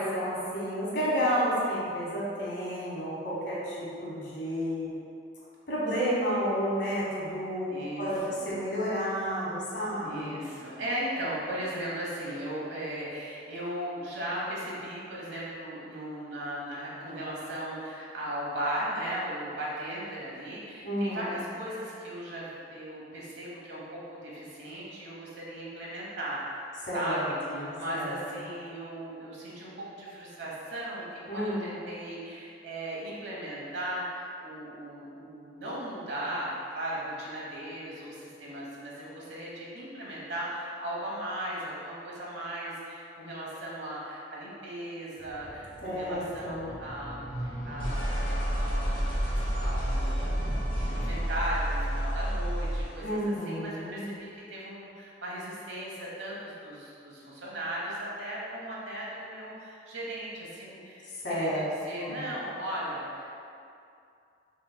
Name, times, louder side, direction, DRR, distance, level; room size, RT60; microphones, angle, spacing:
voice 1, 0.0-4.9 5.7-7.7 8.0-10.4 20.8-21.3 26.8-28.4 31.3-31.8 45.8-46.7 53.0-54.0 61.2-61.6 62.0-62.2, equal, 75° left, -7 dB, 1.2 m, -31 dB
voice 2, 7.7-8.5 10.0-26.6 26.9-49.1 49.6-63.3, right 1 dB, 80° right, -5 dB, 1.1 m, -37 dB
Cluster in D-major, 45.2-53.0, equal, 50° left, 1.0 m, -31 dB
5.9 x 3.1 x 2.2 m, 2.5 s
head